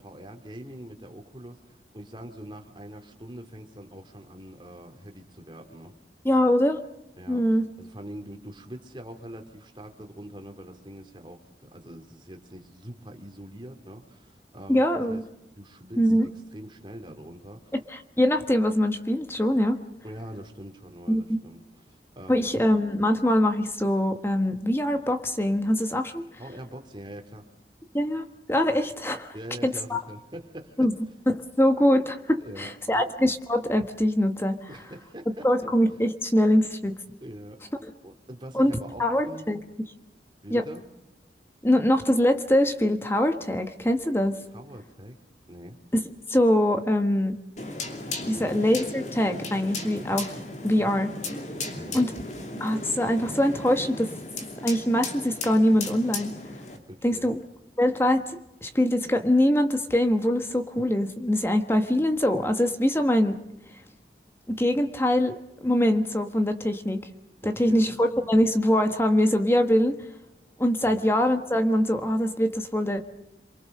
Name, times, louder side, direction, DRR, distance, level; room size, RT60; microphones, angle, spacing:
voice 1, 0.0-5.9 7.2-7.4 7.8-15.2 15.6-17.7 20.0-22.5 26.4-27.5 29.3-30.9 32.4-33.1 34.7-35.5 37.2-37.6 38.0-39.6 40.4-40.8 44.5-45.2 45.5-45.8 48.2-48.6 51.8-52.1 56.9-57.3 67.4-68.0 70.8-71.1, equal, 25° right, 4 dB, 2.7 m, -43 dB
voice 2, 6.2-6.8 7.3-7.7 14.7-15.2 16.0-16.3 17.7-19.8 21.1-21.4 22.3-26.2 27.9-29.3 29.6-30.0 30.8-30.9 31.3-34.7 35.4-36.9 37.8-37.9 38.5-38.7 39.0-39.6 40.5-40.6 41.6-44.4 45.9-46.0 46.3-47.4 48.2-51.1 51.9-52.1 52.6-54.1 54.6-56.3 57.0-57.4 57.8-63.4 64.5-67.0 67.4-70.0 70.6-73.0, left 1 dB, 15° left, 6 dB, 1.3 m, -23 dB
sound 1, 47.6-56.8, left 2 dB, 40° left, 2.8 m, -36 dB
28.0 x 24.0 x 6.7 m, 0.90 s
head